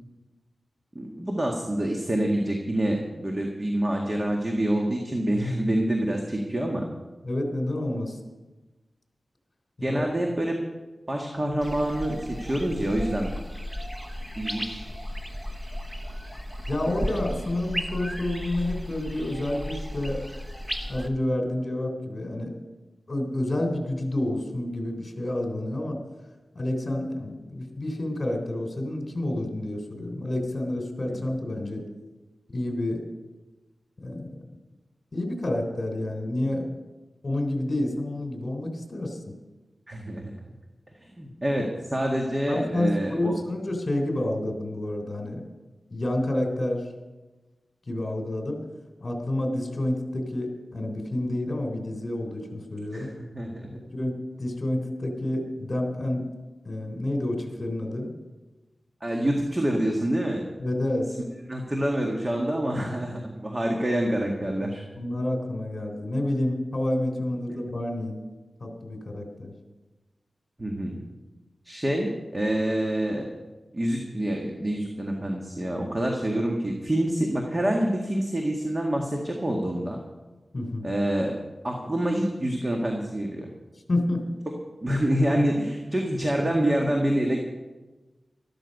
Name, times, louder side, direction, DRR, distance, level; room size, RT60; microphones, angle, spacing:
voice 1, 1.0-6.8 9.8-10.6 11.1-13.3 14.4-14.8 39.9-40.3 41.2-43.4 52.9-53.7 59.0-60.5 61.5-64.8 70.6-71.0 71.6-73.3 73.7-80.0 80.8-81.4 81.6-83.5 84.5-84.6 84.8-87.4, right 1 dB, 25° right, 1 dB, 1.9 m, -26 dB
voice 2, 7.2-8.2 9.8-10.0 16.7-20.2 20.9-22.5 23.1-26.0 26.5-31.9 32.5-33.0 34.0-34.3 35.1-36.8 37.2-39.3 42.5-45.4 45.9-46.9 47.9-48.6 49.0-53.1 53.7-56.3 56.6-58.1 60.6-61.1 65.0-68.2 68.6-69.5 80.5-80.8 83.9-84.3, left 1 dB, 40° left, 3 dB, 3.6 m, -29 dB
sound 1, 11.6-21.1, equal, 10° right, 1.1 m, -35 dB
13.5 x 13.0 x 5.5 m, 1.2 s
wide cardioid pair, 65°, 0 cm